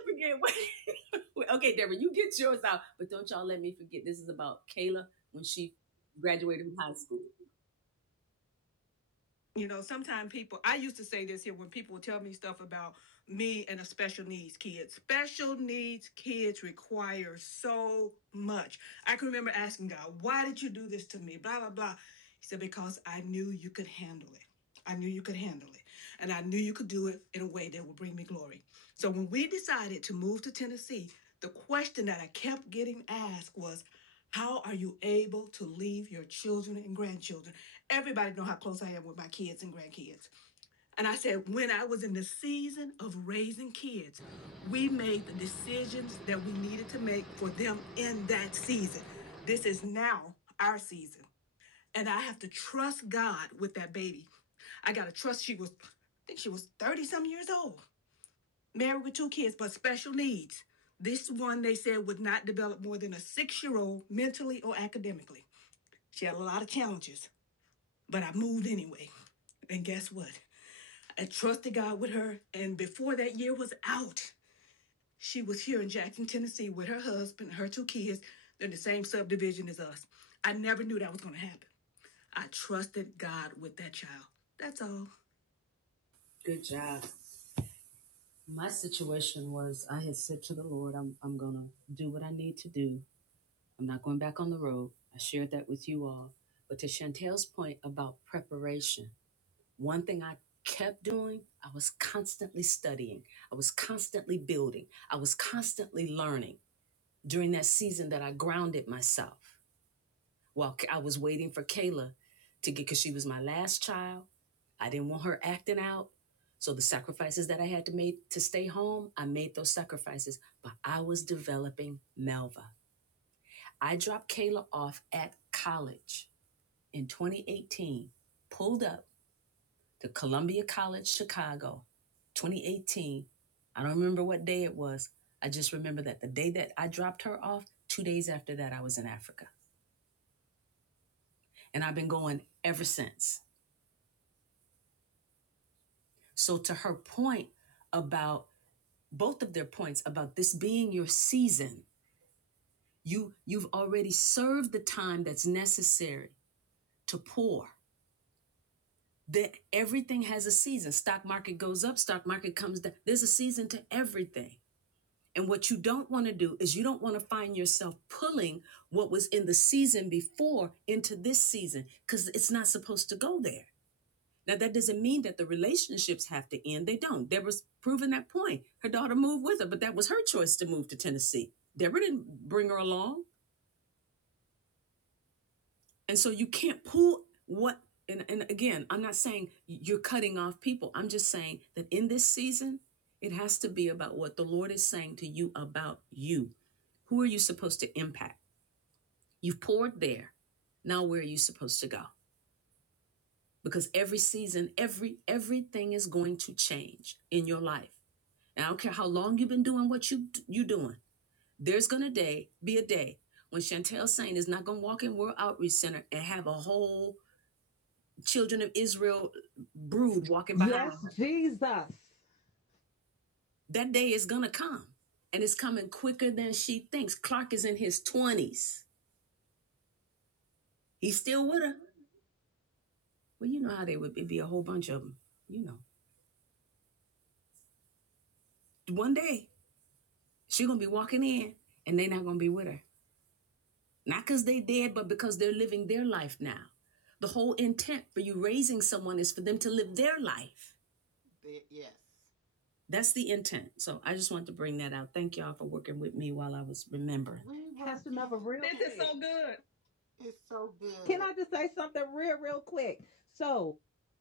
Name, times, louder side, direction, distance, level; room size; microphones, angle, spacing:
voice 1, 0.0-5.1 5.3-5.7 6.2-7.3 86.4-87.1 88.5-91.7 92.0-93.0 93.8-96.3 96.7-99.1 99.8-100.4 100.6-106.6 107.2-109.3 110.6-112.1 112.6-114.2 114.8-116.1 116.6-120.4 120.6-122.7 123.5-126.2 126.9-128.1 128.5-129.0 130.0-131.8 132.4-133.2 133.7-135.1 135.4-137.6 137.9-139.5 141.6-143.4 146.4-147.5 147.9-148.4 149.1-151.8 153.0-156.3 157.1-157.7 159.3-164.5 165.3-173.6 174.5-181.5 181.7-183.2 186.1-187.8 188.1-192.8 193.2-196.5 197.1-198.3 199.4-200.3 200.8-202.1 203.6-207.9 208.6-211.0 211.6-213.1 213.5-217.2 218.2-221.0 223.7-224.9 225.3-228.8 231.0-231.8 233.4-235.1 235.5-235.8 238.9-239.5 240.5-241.6 241.9-242.8 244.1-246.7 247.2-250.5 252.9-257.5, right 6 dB, 70° right, 0.6 m, -32 dB
voice 2, 9.5-12.9 13.3-24.4 24.9-34.0 34.3-40.5 41.0-51.3 51.6-54.3 54.6-55.9 56.3-57.8 58.7-60.6 61.0-65.7 66.1-67.3 68.1-69.3 69.7-74.3 75.2-81.6 82.3-84.3 84.6-85.2 258.6-259.6, left 4 dB, 55° left, 0.7 m, -36 dB
sound 1, 44.2-49.9, right 1 dB, ahead, 0.7 m, -49 dB
voice 3, 220.5-222.1 257.8-259.1 261.1-263.7, left 3 dB, 25° left, 0.4 m, -34 dB
voice 4, 251.4-252.0 257.4-258.4 260.2-261.2, right 5 dB, 90° right, 1.3 m, -43 dB
3.3 x 3.0 x 3.8 m
head